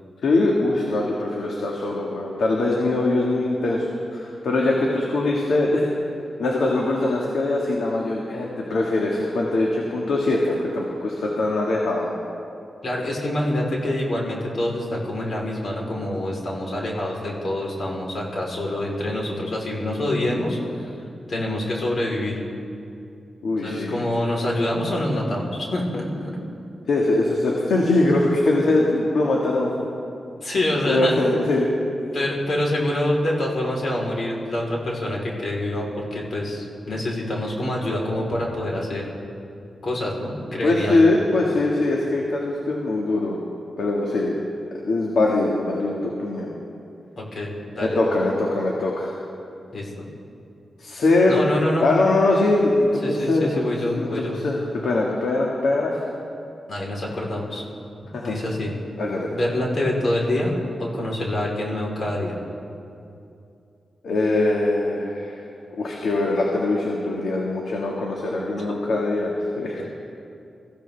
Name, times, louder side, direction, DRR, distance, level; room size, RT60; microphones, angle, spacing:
voice 1, 0.2-5.9 6.4-12.1 23.4-24.0 26.9-29.9 30.9-31.8 40.6-43.4 43.8-44.4 44.8-46.5 47.8-49.1 50.8-51.4 51.8-53.5 53.9-56.0 58.1-58.3 59.0-59.3 64.0-65.4 65.7-69.8, left 2 dB, 85° left, -2 dB, 1.7 m, -22 dB
voice 2, 12.8-20.9 21.3-22.4 23.6-26.3 30.4-31.4 32.1-39.1 39.8-41.1 47.2-48.3 49.7-49.9 51.3-51.9 53.0-54.4 56.7-57.6 58.0-58.7 59.3-62.3, left 1 dB, 55° left, -2 dB, 3.6 m, -26 dB
23.0 x 15.0 x 3.4 m, 2.6 s
wide cardioid pair, 100°, 0 cm